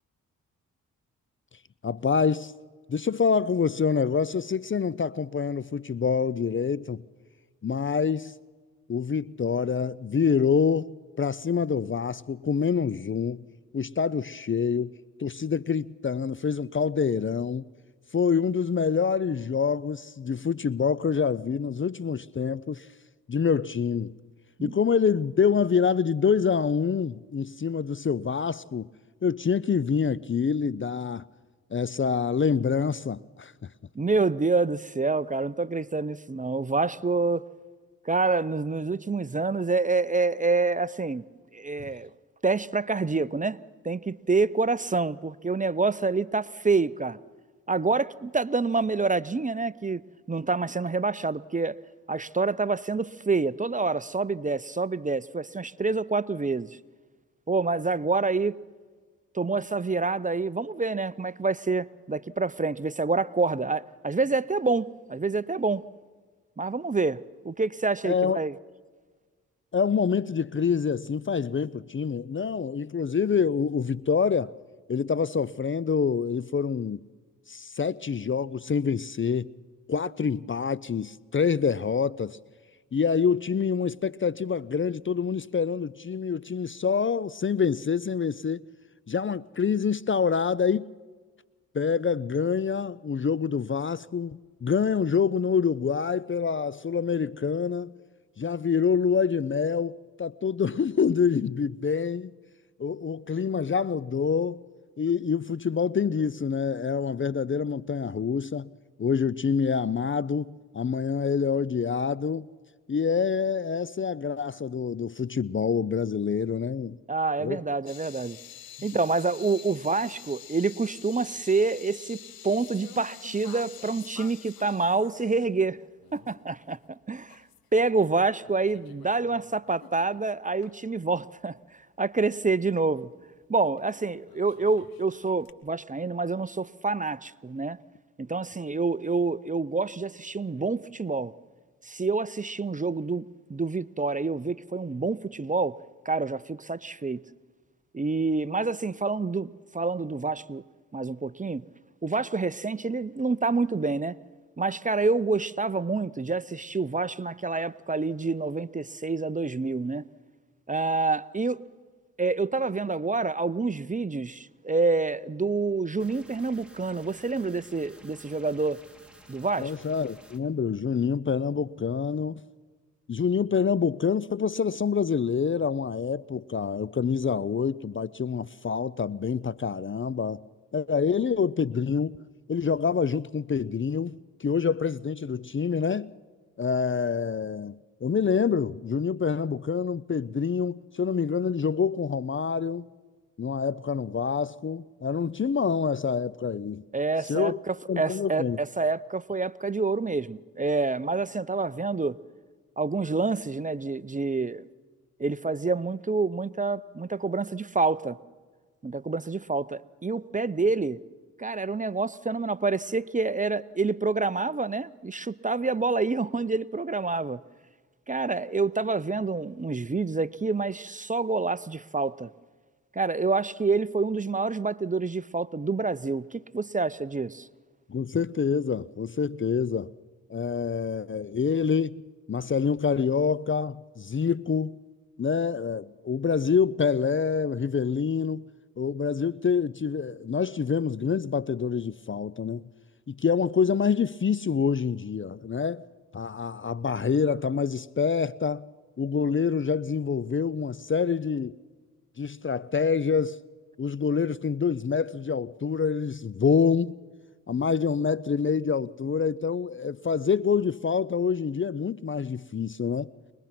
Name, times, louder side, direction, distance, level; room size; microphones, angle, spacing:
voice 1, 1.8-2.5 2.9-7.0 7.6-8.3 8.9-13.5 13.7-17.6 18.1-22.9 23.3-24.1 24.6-28.9 29.2-31.3 31.7-33.5 68.0-68.4 69.7-74.5 74.9-77.0 77.5-79.5 79.9-82.4 82.9-88.6 89.1-90.9 91.7-97.9 98.4-102.3 102.8-104.6 105.0-108.7 109.0-112.5 112.9-117.0 117.4-117.6 169.6-172.4 173.1-180.4 180.7-182.2 182.5-186.1 186.6-192.9 193.4-196.8 197.3-197.6 197.9-198.6 227.9-229.9 230.3-232.0 232.3-234.8 235.2-238.5 238.8-242.7 243.1-245.8 246.1-248.7 249.0-251.6 252.2-253.4 253.8-256.9 257.5-263.1, left 6 dB, 35° left, 0.6 m, -26 dB
voice 2, 33.9-37.4 38.0-41.2 41.5-42.1 42.4-43.6 43.8-47.2 47.7-50.0 50.3-51.8 52.1-56.7 57.5-58.6 59.3-65.8 66.6-68.5 117.1-118.4 118.8-125.8 126.1-127.4 127.7-131.6 132.0-133.1 133.5-137.8 138.2-141.3 141.8-143.2 143.5-145.8 146.0-147.2 147.9-150.6 150.9-151.6 152.0-154.1 154.6-160.0 160.7-161.6 162.2-168.8 169.3-169.7 196.9-202.2 202.8-204.6 205.2-208.2 208.8-211.0 211.4-217.4 218.1-222.3 223.0-227.5, right 3 dB, 20° right, 0.7 m, -27 dB
sound 1, 117.9-126.4 126.7-126.8 127.3-128.1 128.3-130.7 131.2-131.3 133.8-133.9 134.3-135.5, left 10 dB, 75° left, 1.1 m, -48 dB
sound 2, 166.0-170.4, right 1 dB, 5° right, 2.9 m, -53 dB
24.0 x 21.0 x 6.0 m
supercardioid pair, 45°, 36 cm